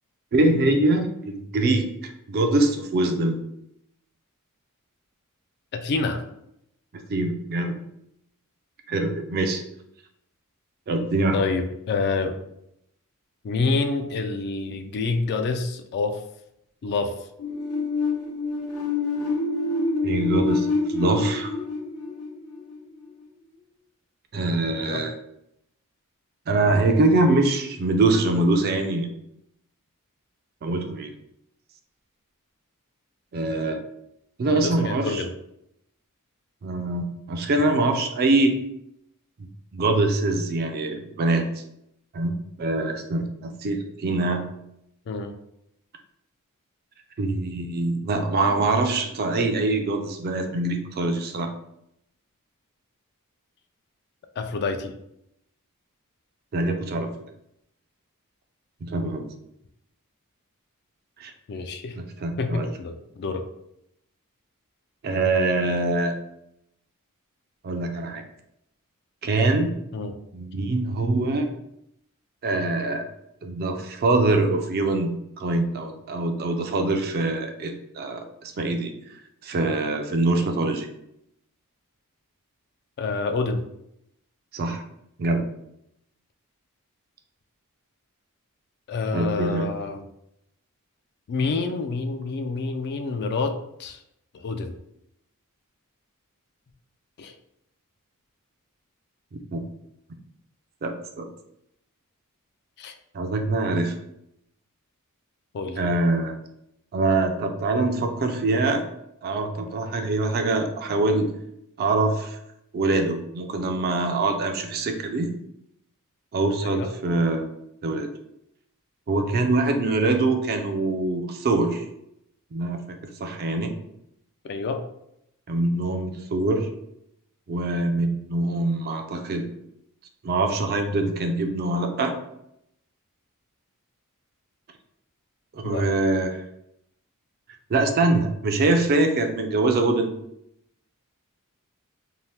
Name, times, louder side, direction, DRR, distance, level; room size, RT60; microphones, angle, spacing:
voice 1, 0.3-3.4 7.1-7.8 8.9-9.6 10.9-11.4 20.0-21.5 24.3-25.1 26.5-29.1 30.6-31.1 33.3-33.8 34.4-35.2 36.6-38.6 39.7-41.6 42.1-42.3 42.6-44.4 47.2-51.5 56.5-57.1 58.8-59.2 61.2-61.3 62.0-62.7 65.0-66.2 67.6-68.2 69.2-69.7 70.3-71.5 72.4-73.1 73.4-75.1 75.4-78.9 79.4-80.9 84.5-84.8 85.2-85.5 89.1-89.7 99.3-99.6 100.8-101.3 103.1-104.0 105.8-106.3 106.9-108.8 109.2-111.3 111.8-112.4 112.7-115.3 116.3-117.5 117.8-118.1 119.1-121.9 122.5-123.7 125.5-126.7 127.5-129.5 130.2-132.1 135.5-136.4 137.7-140.1, right 2 dB, 45° right, 5 dB, 0.4 m, -24 dB
voice 2, 5.7-6.2 11.3-12.4 13.4-16.2 16.8-17.3 24.7-25.0 34.5-35.3 45.1-45.3 54.4-54.9 61.5-62.0 62.4-63.5 69.9-70.2 83.0-83.6 88.9-90.0 91.3-94.0 94.3-94.7 97.2-97.3 102.8-102.9 105.5-105.8 116.6-116.9 124.4-124.8 135.6-135.9, left 3 dB, 50° left, 7 dB, 0.3 m, -27 dB
sound 1, 17.4-23.1, left 3 dB, 85° left, 0.7 m, -27 dB
2.8 x 2.0 x 3.2 m, 0.77 s
head